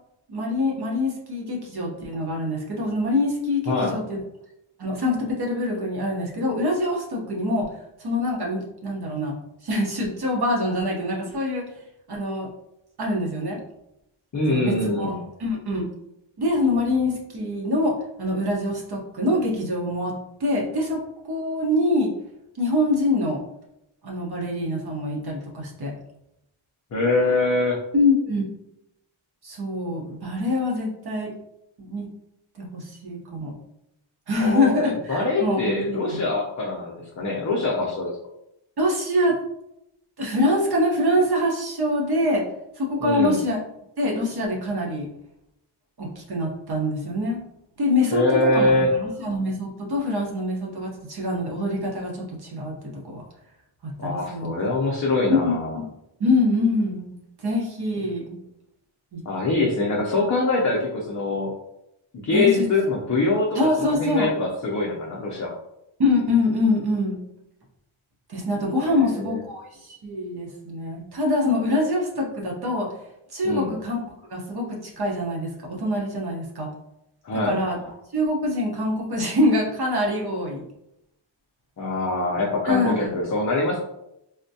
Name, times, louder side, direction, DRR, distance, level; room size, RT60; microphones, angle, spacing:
voice 1, 0.3-4.2 4.8-7.7 8.0-9.4 9.6-11.7 12.1-12.5 13.0-13.6 14.5-15.1 15.4-15.9 16.4-20.1 20.4-21.0 21.3-22.1 22.6-23.4 24.0-25.9 27.9-28.5 29.4-31.4 31.8-32.1 32.6-33.5 34.3-36.2 36.6-36.7 38.8-39.4 40.2-42.4 42.8-43.6 44.0-45.1 46.0-47.4 47.8-53.2 53.8-54.5 55.3-55.8 56.2-58.4 59.1-59.2 62.3-62.7 63.6-64.3 66.0-67.2 68.3-72.9 73.3-74.0 74.3-76.7 77.3-77.8 78.1-80.6 82.7-83.1, left 1 dB, 50° right, -2 dB, 0.9 m, -25 dB
voice 2, 3.7-4.0 14.3-15.2 26.9-27.8 34.4-38.2 43.0-43.4 48.1-48.9 54.0-55.8 59.3-61.5 62.1-65.5 68.9-69.4 73.4-73.7 77.2-77.6 81.8-83.8, left 2 dB, 35° left, -2 dB, 0.5 m, -24 dB
3.5 x 2.2 x 2.7 m, 0.82 s
wide cardioid pair, 110°, 50 cm